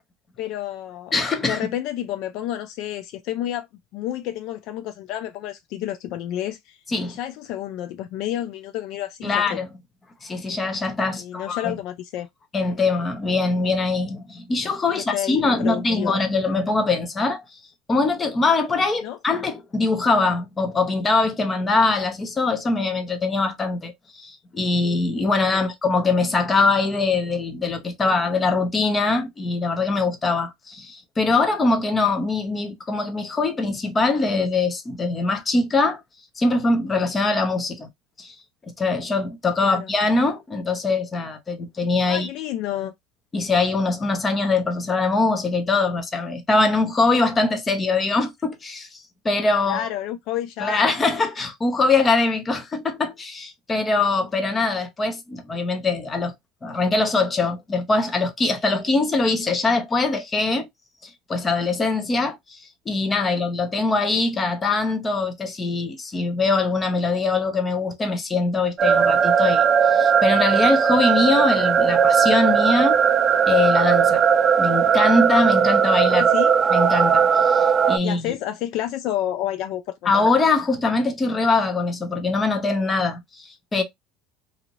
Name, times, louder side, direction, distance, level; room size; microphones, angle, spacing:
voice 1, 0.4-1.1 1.4-3.7 3.9-6.8 7.0-9.6 11.2-12.3 14.9-16.2 19.0-19.2 25.5-25.6 39.6-39.9 42.1-42.9 49.6-50.9 63.2-63.5 76.1-76.5 78.0-80.1, left 12 dB, 65° left, 0.3 m, -30 dB
voice 2, 1.1-1.7 6.9-7.2 9.2-9.7 10.2-11.6 12.5-17.4 17.9-36.0 36.4-37.9 38.2-38.3 38.6-42.3 43.3-49.0 49.2-49.9 50.6-56.3 56.6-60.7 61.3-73.0 73.5-74.2 74.6-76.3 76.7-78.4 80.1-83.8, left 3 dB, 20° left, 0.8 m, -22 dB
sound 1, 68.8-78.0, right 7 dB, 30° right, 0.3 m, -18 dB
2.7 x 2.5 x 2.9 m
supercardioid pair, 115°, 0 cm